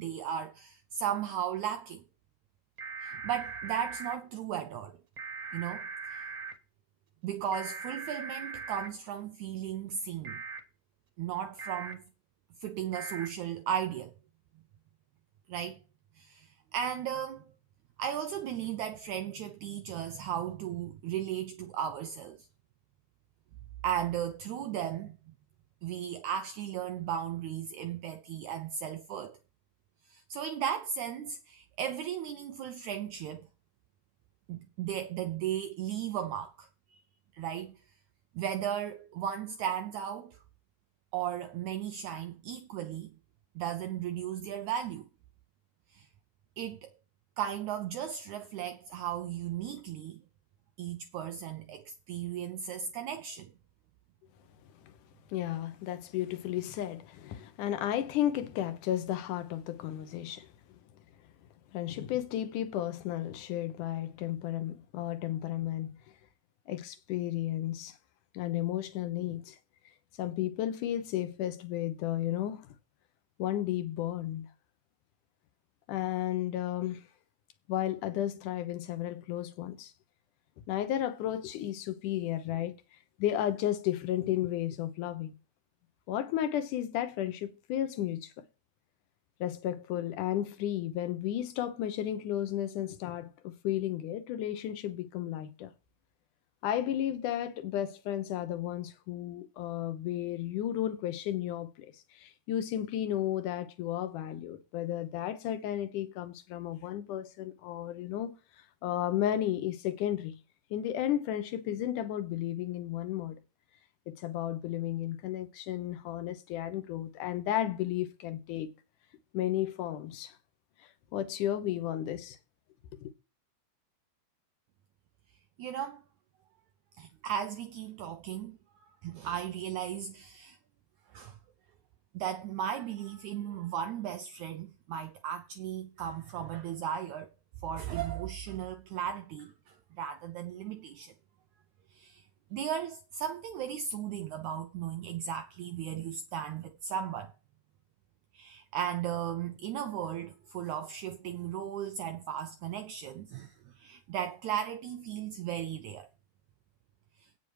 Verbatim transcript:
they are somehow lacking. But that's not true at all, you know, because fulfillment comes from feeling seen, not from fitting a social ideal, right? And um, I also believe that friendship teaches us how to relate to ourselves. And uh, through them, we actually learn boundaries, empathy, and self worth. So, in that sense, every meaningful friendship, they, that they leave a mark, right? Whether one stands out or many shine equally doesn't reduce their value. It kind of just reflects how uniquely each person experiences connection. Yeah, that's beautifully said. And I think it captures the heart of the conversation. Friendship is deeply personal, shared by temperam- uh, temperament, experience, and emotional needs. Some people feel safest with, uh, you know, one deep bond, and um, while others thrive in several close ones. Neither approach is superior, right? They are just different in ways of loving. What matters is that friendship feels mutual, respectful, and free. When we stop measuring closeness and start feeling it, relationship become lighter. I believe that best friends are the ones who, uh, where you don't question your place. You simply know that you are valued. Whether that certainty comes from a one person or, you know, uh, many is secondary. In the end, friendship isn't about believing in one model. It's about believing in connection, honesty, and growth. And that belief can take many forms. What's your view on this? You know, as we keep talking, I realize that my belief in one best friend might actually come from a desire for emotional clarity rather than limitation. There's something very soothing about knowing exactly where you stand with someone. And um, in a world full of shifting roles and fast connections, that clarity feels very rare.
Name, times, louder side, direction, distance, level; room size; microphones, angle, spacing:
voice 1, 0.0-2.0 3.0-5.0 5.5-5.8 6.1-6.2 7.2-10.4 11.2-12.0 12.6-14.1 15.5-15.8 16.2-17.4 18.0-22.5 23.8-25.3 25.8-29.4 30.1-33.5 34.5-37.0 37.3-37.8 38.3-40.4 41.1-43.1 43.5-45.1 45.9-46.1 46.6-46.9 47.4-50.2 50.8-53.5 125.6-126.0 127.0-128.6 129.0-130.6 131.1-131.4 132.1-137.3 137.6-141.1 141.9-142.2 142.5-147.3 148.3-156.1, right 9 dB, 80° right, 1.7 m, -36 dB
sound 1, 2.8-4.1 5.2-6.5 7.5-8.9 10.2-10.6 11.6-11.9 12.9-13.3, right 5 dB, 45° right, 1.6 m, -40 dB
voice 2, 55.3-60.5 61.7-65.9 66.7-68.0 68.3-69.6 70.2-72.7 73.4-74.5 75.9-77.1 77.7-79.9 80.7-82.8 83.2-85.3 86.1-88.3 89.4-95.7 96.6-108.3 108.8-110.4 110.7-113.4 114.1-118.7 119.3-120.4 121.1-122.4 123.0-123.1, left 12 dB, 70° left, 2.3 m, -33 dB
9.0 x 8.6 x 4.8 m
omnidirectional pair, 4.3 m